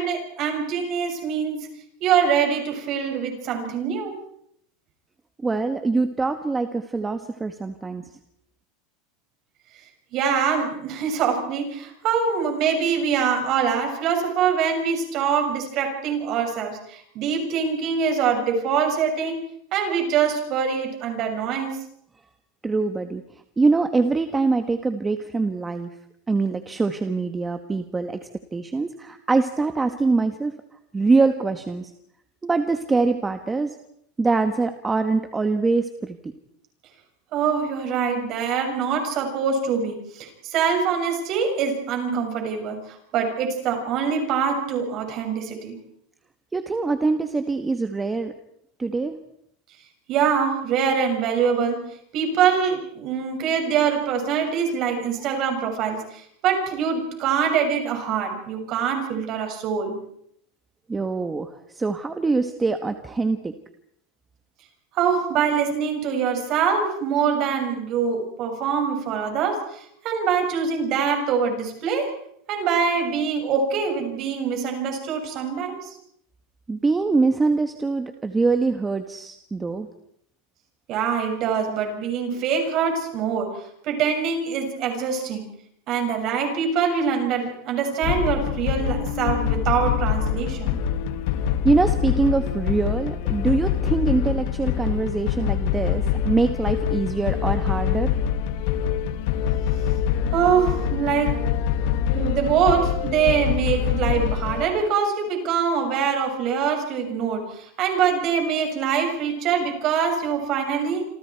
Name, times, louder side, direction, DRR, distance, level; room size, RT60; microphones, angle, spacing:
voice 1, 0.0-1.7 2.0-4.2 10.1-19.4 19.7-21.8 37.3-42.8 43.1-45.8 50.1-51.8 52.1-60.0 64.9-72.1 72.5-76.0 80.9-85.4 85.9-90.8 100.3-101.4 102.1-111.0, right 6 dB, 40° right, 4 dB, 6.6 m, -24 dB
voice 2, 5.4-8.1 22.6-23.2 23.6-25.9 26.3-30.5 30.9-31.9 32.4-33.8 34.2-36.2 46.5-48.3 48.8-49.2 60.9-63.5 76.7-79.9 91.6-98.1, right 3 dB, 10° right, 7 dB, 1.3 m, -23 dB
sound 1, 88.0-104.6, left 9 dB, 60° left, 2.0 m, -24 dB
28.0 x 26.5 x 4.6 m, 0.70 s
supercardioid pair, 160°, 0 cm